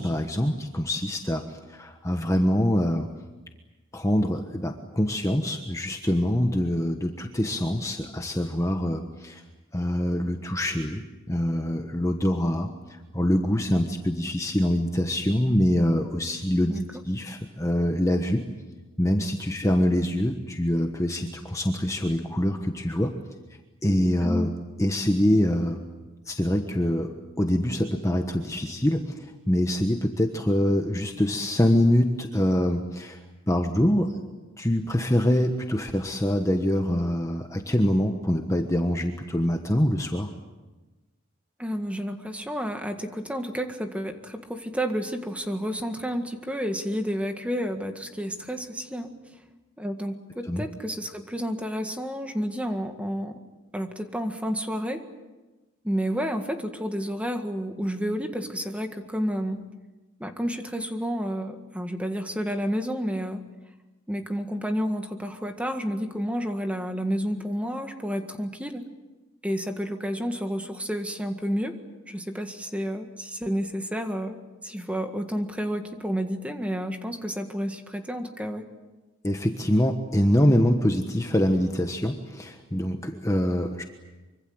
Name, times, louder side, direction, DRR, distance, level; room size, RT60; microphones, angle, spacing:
voice 1, 0.0-3.1 3.9-9.4 9.7-11.0 11.3-18.4 19.0-23.1 23.8-24.5 24.8-25.8 26.3-27.1 27.4-33.2 33.5-34.2 34.6-40.3 50.5-50.6 79.2-83.8, equal, 15° left, 4 dB, 1.3 m, -24 dB
voice 2, 41.6-49.1 49.8-53.3 53.7-55.1 55.8-59.6 60.2-63.4 64.1-68.8 69.4-71.8 72.1-78.7, equal, 5° right, 6 dB, 1.8 m, -30 dB
25.0 x 24.5 x 7.9 m, 1.2 s
head